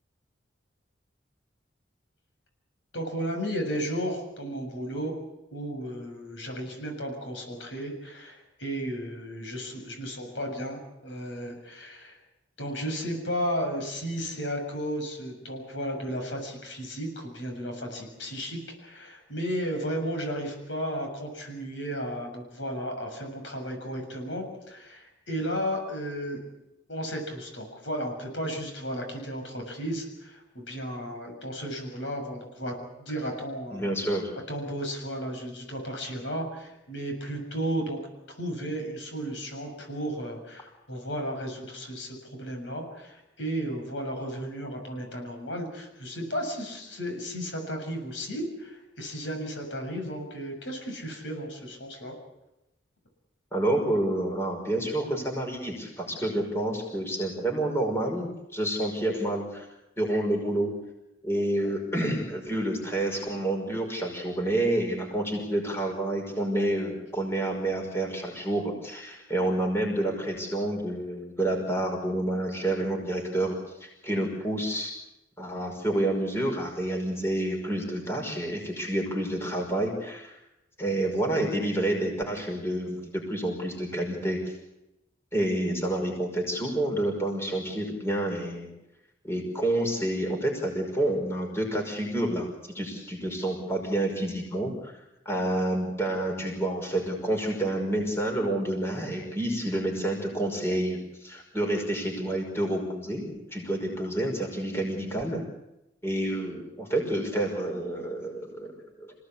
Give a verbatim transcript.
Donc, mon ami, il y a des jours dans mon boulot où euh, j'arrive même pas à me concentrer et euh, je, s- je me sens pas bien. Euh, donc, je sais pas si c'est à cause euh, donc voilà de la fatigue physique ou bien de la fatigue psychique, mais euh, vraiment, j'arrive pas à continuer à donc voilà à faire mon travail correctement. Et là, euh, on sait tous. Donc, voilà, on peut pas juste voilà quitter l'entreprise ou bien dans ce jour-là, on va on va dire à ton, euh, Bien sûr. à ton boss, voilà, je, je dois partir là, mais plutôt donc trouver une solution pour, euh, pour, voilà résoudre ce, ce problème-là et euh, voilà revenir à ton état normal. Je sais pas si, c'est- si ça t'arrive aussi et si jamais ça t'arrive, donc euh, qu'est-ce que tu fais dans ce sens-là? Alors, euh, ah, bien sûr que ça m'arrive parce que je pense que c'est vraiment normal de se sentir mal durant le boulot. Et euh, vu le stress qu'on endure chaque journée et la quantité de travail qu'on est, euh, qu'on est amené à faire chaque jour, et on a même de la pression de, de la part de nos managers et nos directeurs qui nous poussent à fur et à mesure à réaliser plus de tâches et effectuer plus de travail et voilà, et délivrer des tâches de, de plus en plus de qualité. Et ça m'arrive en fait souvent de ne pas me sentir bien et, et quand c'est, en fait, ça dépend. On a deux cas de figure là. Si tu, si tu te sens pas bien physiquement, euh, ben, tu dois en fait consulter un médecin le lendemain et puis si le médecin te conseille de rester chez toi et de te reposer, tu dois déposer un certificat médical et euh, en fait faire euh,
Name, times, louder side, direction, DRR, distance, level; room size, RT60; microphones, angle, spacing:
voice 1, 2.9-5.1 5.5-12.2 12.6-26.4 26.9-33.9 34.5-38.0 38.3-52.1, equal, 75° left, 4 dB, 7.0 m, -34 dB
voice 2, 33.7-34.2 53.5-59.7 60.0-60.7 61.2-73.6 73.8-74.9 75.4-80.3 80.8-84.5 85.3-88.7 89.2-105.4 106.0-109.1, right 1 dB, 15° left, 1 dB, 5.6 m, -29 dB
27.5 x 18.0 x 8.5 m, 0.92 s
head